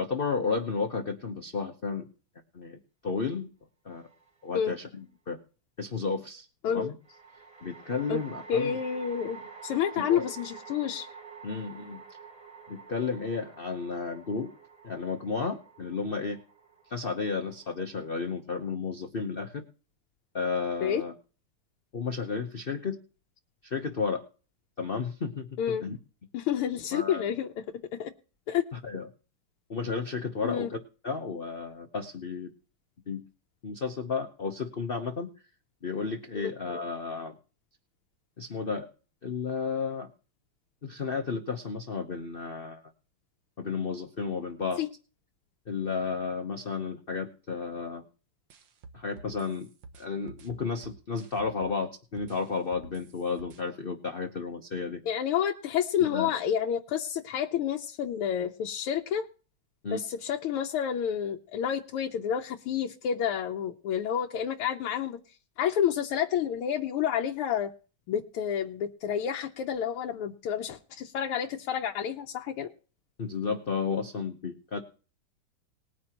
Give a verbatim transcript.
يعتبر قريب من الواقع جدا، بس هو حرفيا يعني طويل آه، وقت مم. عشان اسمه ذا اوفيس. مم. تمام، بيتكلم عن اوكي، سمعت عنه بس ما شفتوش. مم. بيتكلم ايه عن جروب، يعني مجموعه من اللي هم ايه ناس عاديه ناس عاديه شغالين ومش عارف من الموظفين من الاخر. اوكي. آه هم شغالين في شركه شركه ورق. تمام. مم. الشركة و- غريبة. ايوه، هم شغالين في شركه ورق مم. وكده بتاع وبس. بي بي المسلسل بقى او السيت كوم ده عامه بيقول لك ايه آه اسمه ده ال- الخناقات اللي بتحصل مثلا ما بين آه، ما بين الموظفين وما بين بعض. سيت. ال- مثلا الحاجات آه، حاجات مثلا يعني ممكن ناس ناس تتعرف على بعض، اتنين يتعرفوا على بعض، بنت وولد ومش عارف ايه وبتاع، حاجات الرومانسية دي. يعني هو تحس ان هو آه. يعني قصة حياة الناس في ال- في الشركة، مم. بس بشكل مثلا لايت ويتد، اللي هو خفيف كده، و- واللي هو كأنك قاعد معاهم. بت- عارف المسلسلات اللي اللي هي بيقولوا عليها بت بتريحك كده، اللي هو لما بتبقى مش عارف تتفرج عليه تتفرج عليها، صح كده؟ بالظبط. آه، هو اصلا بيتكلم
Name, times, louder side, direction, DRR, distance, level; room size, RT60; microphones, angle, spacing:
voice 1, 0.0-2.1 2.5-3.5 3.8-4.1 4.4-4.9 5.3-5.4 5.8-6.9 7.6-8.8 10.0-10.2 11.4-12.0 12.7-14.5 14.8-16.4 16.9-19.6 20.3-21.1 21.9-23.0 23.6-24.2 24.8-26.0 26.9-27.2 28.7-29.1 29.7-32.5 33.1-33.2 33.6-35.3 35.8-37.3 38.4-38.9 39.2-40.1 40.8-42.8 43.6-44.8 45.7-48.0 48.9-49.7 50.0-55.0 56.0-56.3 59.8-60.0 73.2-74.8, left 5 dB, 50° left, 4 dB, 0.6 m, -32 dB
sound 1, 3.9-4.6 7.1-18.4, right 6 dB, 35° right, 3.1 m, -48 dB
voice 2, 8.5-11.1 20.8-21.0 25.6-25.8 26.3-27.6 27.9-28.1 28.5-28.6 30.4-30.7 44.8-44.9 55.1-59.3 59.9-65.2 65.6-67.7 68.1-72.7, left 9 dB, 85° left, 2 dB, 1.7 m, -29 dB
sound 2, 48.5-51.8 52.2-53.6, right 3 dB, 60° right, 1.6 m, -49 dB
20.0 x 9.5 x 2.9 m, 0.37 s
omnidirectional pair, 2.4 m